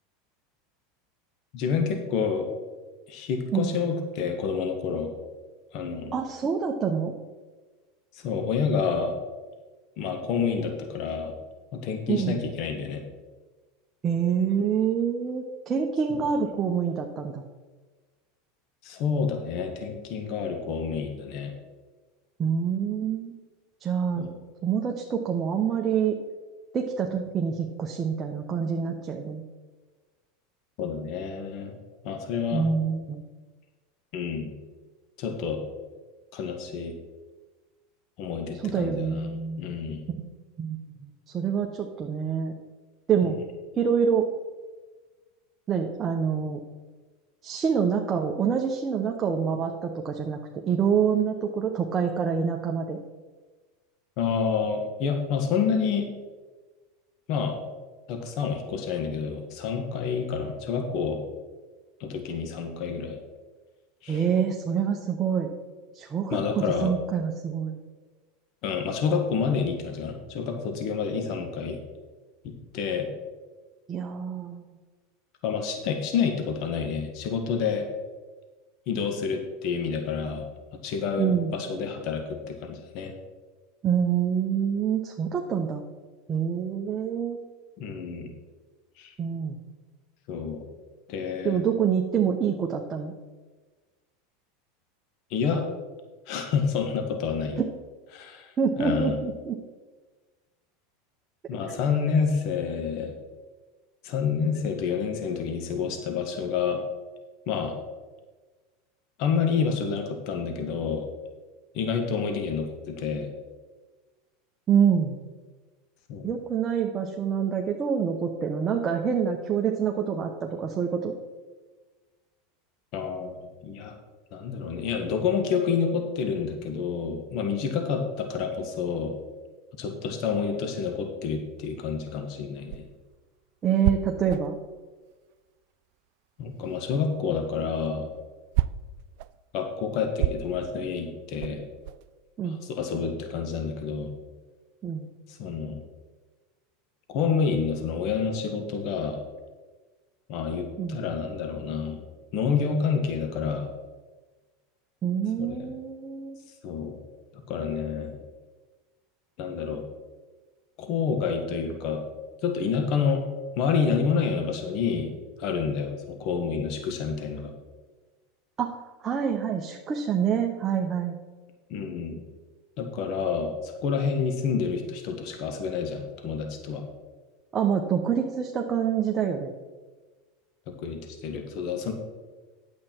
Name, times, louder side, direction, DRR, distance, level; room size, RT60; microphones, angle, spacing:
voice 1, 1.5-2.5 3.1-5.1 5.7-6.1 8.1-9.1 10.0-11.3 11.7-13.0 16.1-16.3 18.8-21.5 24.2-24.3 30.8-31.7 32.0-32.6 34.1-34.6 35.2-35.6 36.3-36.9 38.2-39.3 39.6-40.0 43.2-43.3 54.2-56.1 57.3-57.6 58.1-61.2 62.0-63.2 64.0-64.2 66.3-66.9 68.6-71.8 72.7-73.1 75.4-77.9 78.9-80.4 80.8-83.1 87.8-88.3 89.0-89.1 90.3-90.6 91.1-91.6 95.3-95.7 96.3-97.6 98.1-99.1 101.5-103.2 104.0-106.8 107.5-107.7 109.2-111.1 111.7-113.3 116.1-116.3 122.9-123.9 124.3-129.1 129.8-132.8 136.4-138.1 139.5-141.7 142.4-144.1 145.3-145.8 147.1-149.2 150.3-152.0 152.3-153.7 155.4-155.7 156.6-157.0 157.5-158.1 159.4-159.8 160.8-162.0 162.4-163.2 163.6-165.1 165.4-167.5 171.7-172.2 172.8-176.8 180.7-181.9, left 6 dB, 55° left, 4 dB, 1.4 m, -28 dB
voice 2, 6.1-7.1 12.1-12.4 14.0-17.4 22.4-23.3 23.8-24.3 24.6-26.1 26.7-29.4 32.5-33.2 38.6-39.6 40.6-42.5 43.1-43.4 43.7-44.3 45.7-46.6 47.4-53.0 64.1-65.5 65.9-67.7 73.9-74.6 81.2-81.5 83.8-85.8 86.3-87.4 89.2-89.6 91.4-93.1 98.6-99.6 101.7-101.8 114.7-115.2 116.2-121.1 133.6-134.6 142.4-142.6 144.8-145.1 150.8-151.0 155.0-156.3 168.6-168.8 169.0-171.1 177.5-179.5, right 7 dB, 30° right, 1 dB, 0.9 m, -26 dB
sound 1, 132.3-136.1 136.4-142.2, right 15 dB, 65° right, 0.3 m, -31 dB
9.3 x 7.7 x 4.5 m, 1.3 s
supercardioid pair, 120°, 0 cm